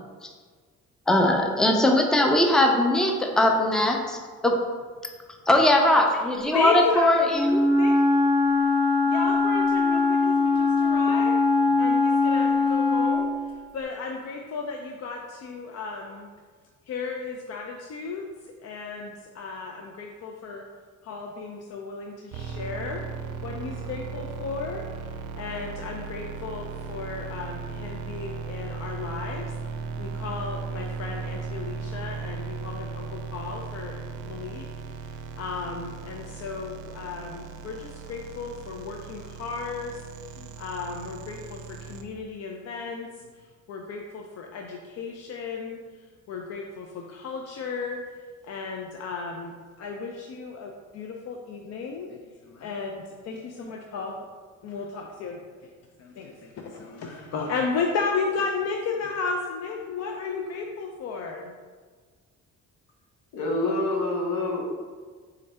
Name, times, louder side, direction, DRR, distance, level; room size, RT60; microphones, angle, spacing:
voice 1, 1.1-4.2 4.4-4.5 5.5-7.6, left 1 dB, ahead, 2 dB, 0.5 m, -20 dB
voice 2, 6.5-7.2 7.8-7.9 9.1-13.3 13.7-16.3 16.9-18.2 18.6-20.7 21.0-23.0 23.4-24.8 25.4-34.7 35.0-40.0 40.3-45.8 46.3-48.0 48.4-54.1 54.6-55.4 56.0-61.5, left 4 dB, 60° left, 1 dB, 0.5 m, -34 dB
Wind instrument woodwind instrument, 7.3-13.3, left 3 dB, 20° right, 1.0 m, -21 dB
sound 1, 22.3-42.0, right 5 dB, 85° right, 0.5 m, -37 dB
voice 3, 63.3-64.8, left 2 dB, 90° left, -2 dB, 1.1 m, -27 dB
3.8 x 3.2 x 4.2 m, 1.5 s
cardioid pair, 90°, 30 cm